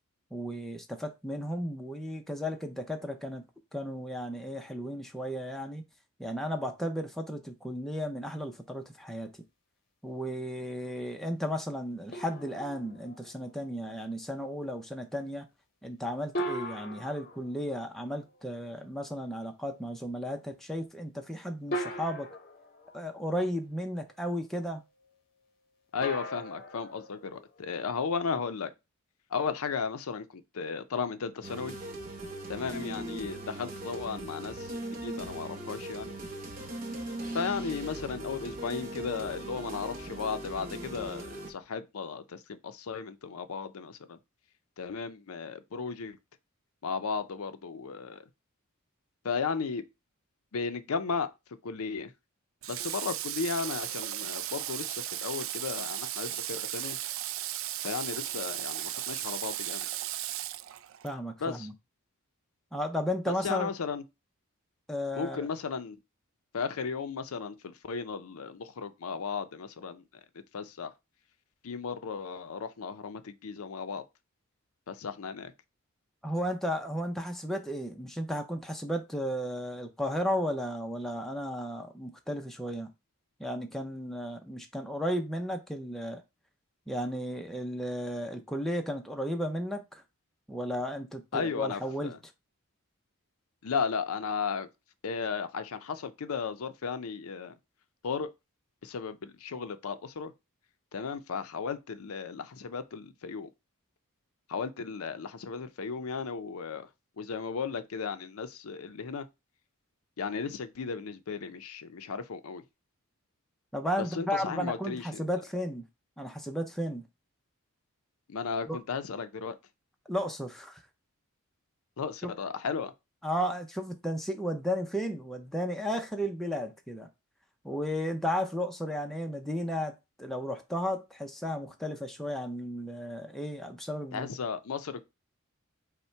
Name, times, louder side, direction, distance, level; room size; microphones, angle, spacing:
voice 1, 0.3-3.4 3.7-5.8 6.2-9.3 10.0-15.5 15.8-22.3 22.9-24.8 61.0-61.7 62.7-63.7 64.9-65.5 76.2-82.9 83.4-86.2 86.9-90.0 90.5-92.1 113.7-115.8 116.2-117.0 118.7-118.8 120.1-120.8 122.2-122.3 123.2-127.1 127.6-134.3, equal, ahead, 0.5 m, -34 dB
sound 1, 12.1-13.6 16.3-18.4 20.0-20.1 21.7-23.6 26.0-28.0, equal, 45° left, 0.7 m, -39 dB
voice 2, 25.9-28.7 29.3-31.7 32.5-36.1 37.3-44.2 44.8-46.2 46.8-48.2 49.2-49.8 50.5-51.3 51.6-52.1 52.7-57.0 57.8-59.9 61.4-61.7 63.3-64.0 65.2-66.0 66.5-70.0 70.5-70.9 71.6-74.0 74.9-75.5 91.3-92.2 93.6-94.7 95.0-97.5 98.0-98.3 98.8-100.3 100.9-103.5 104.5-106.9 107.2-109.3 110.2-112.6 114.1-115.3 118.3-119.6 122.0-122.9 134.1-135.1, left 5 dB, 75° left, 0.5 m, -35 dB
sound 2, 31.4-41.5, right 1 dB, 40° right, 0.8 m, -39 dB
Water / Water tap faucet, 52.6-61.1, right 14 dB, 60° right, 0.3 m, -36 dB
5.5 x 2.1 x 4.4 m
head